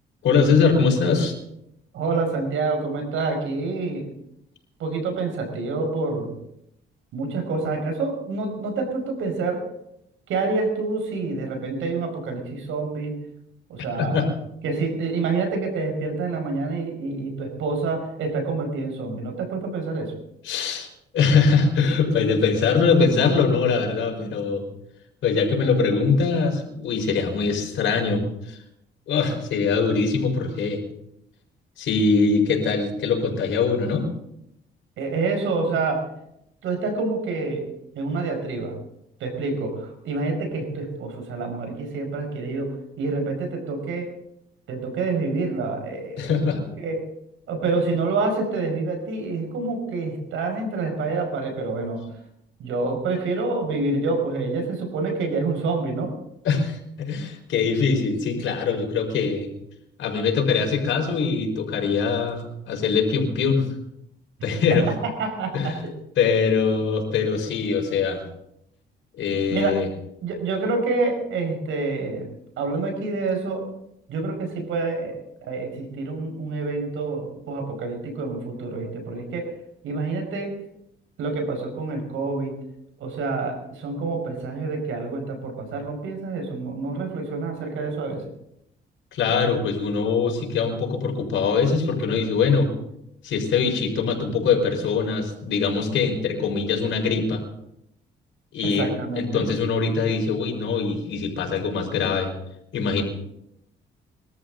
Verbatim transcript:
Hola César, ¿cómo estás? Hola Santiago, ¿cómo estás? Aquí un poquito pensativo por muchas cosas. ¿Acaso no, no te has puesto a pensar qué harías tú si de repente hay un apocalipsis zombie? O sea, que si te- imagínate que te despiertas en la mañana y, y- y tu esposa está convertida en zombie. ¿No te has puesto a pensar eso? Pues de pensarlo, de pensarlo, no, la verdad, pero pues ya que me lo preguntas, uy, sería muy extraño. Uf, sería durísimo porque sí, ¿qué tal que lo contagia a uno, no? Es eso, o sea, tú estás como que en una diatriba. Te explico. Imagínate que es tu esposo, o sea, la mujer que siempre has querido, y de repente te toque, te toque desvivirla. eh, Es como que, ah, pero si no lo haces, te desvive a ti. Es como que estás entre la espalda y la pared, pero bueno, yo prefiero vivir yo, pues ella se supone que ya es un zombie, ¿no? Qué difícil, sí, claro, yo creo que a mí me tocaría ese caso y tocaría hacerle piun piun, pero, pero, pero sí, o sea, Mira, eh, yo, yo creo que, este, hablando aquí de eso, yo creo que sí puede eh, existir un, un evento apocalíptico en un futuro, ¿viste? Porque es que, imagínate lo que pasó con el COVID, o sea, son como presagios de que algo está por pasar. ¿No piensas eso? ¿No, no reflexionas acerca de eso a veces? claro, pues uno sí queda un poco preocupado a veces porque uno dice, bueno, si este bichito mató un poco de personas, digamos que entre comillas una gripa, y Exactamente. entonces uno ahorita dice, uy, no, y, y si pasa algo más grave, imagínate.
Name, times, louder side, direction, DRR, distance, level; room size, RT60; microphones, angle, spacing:
voice 1, 0.2-1.3 14.0-14.3 20.4-20.9 21.1-24.6 25.2-28.6 29.1-30.8 31.8-34.1 46.2-46.6 56.4-59.5 60.0-63.6 64.4-64.9 65.5-65.9 66.2-68.2 69.2-69.9 89.1-92.7 93.2-97.4 98.5-98.9 99.1-102.3 102.7-103.0, left 5 dB, 75° left, 2 dB, 5.1 m, -22 dB
voice 2, 1.9-4.1 4.8-6.3 7.1-9.7 10.3-13.2 13.7-14.2 14.6-20.1 35.0-36.1 36.6-37.7 38.0-38.8 39.2-44.1 44.7-47.0 47.5-52.1 52.6-56.1 64.7-65.8 69.5-69.7 70.2-72.3 72.6-73.7 74.1-75.2 75.5-79.5 79.8-80.5 81.2-82.5 83.0-88.2 98.6-99.5, right 3 dB, 80° right, 4 dB, 5.5 m, -27 dB
22.5 x 13.5 x 3.9 m, 0.80 s
cardioid pair, 90°, 20 cm